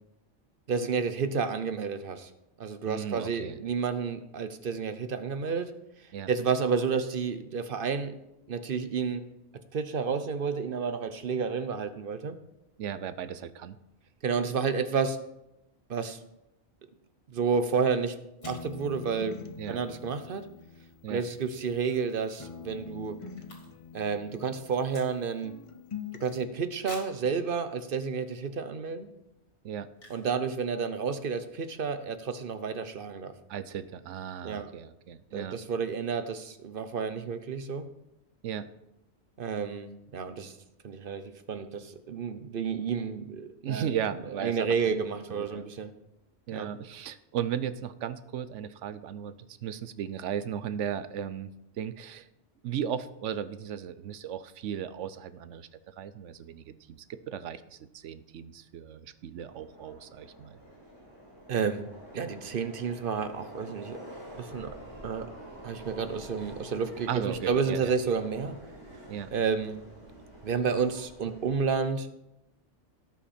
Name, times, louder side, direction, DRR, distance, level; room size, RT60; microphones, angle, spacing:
voice 1, 0.7-2.3 2.6-5.7 6.3-8.1 8.5-9.2 9.7-12.4 14.2-15.2 15.9-16.2 17.3-18.2 18.4-19.4 19.7-20.5 21.1-23.2 23.9-25.5 26.2-29.1 30.1-33.3 34.4-34.7 35.3-37.9 39.4-40.5 40.8-43.9 44.4-45.9 46.5-46.7 61.5-61.9 62.1-64.0 64.4-64.8 65.0-65.3 65.6-68.6 69.3-69.8 70.4-72.1, right 5 dB, 50° right, 10 dB, 0.9 m, -30 dB
voice 2, 2.8-3.6 6.1-6.3 12.8-13.8 19.6-19.8 21.0-21.2 29.6-29.9 33.5-35.6 38.4-38.7 43.6-45.0 45.3-45.7 46.5-51.5 51.8-52.3 52.6-60.6 67.1-67.9 69.1-69.3, right 9 dB, 90° right, 13 dB, 1.0 m, -36 dB
sound 1, 18.4-18.7 21.7-21.9 22.3-22.4 22.5-24.0 24.3-25.5 26.0-26.1 26.8-27.3 28.0-28.1 28.6-28.7 29.9-30.4 30.6-30.7 30.9-31.2, left 1 dB, 85° left, 3.1 m, -49 dB
sound 2, 18.4-22.1 22.4-25.2 25.4-26.4, left 6 dB, 35° left, 0.6 m, -45 dB
Subway metro underground, 59.4-71.7, equal, 20° right, 3.3 m, -48 dB
17.5 x 5.8 x 4.3 m, 0.88 s
omnidirectional pair, 1.2 m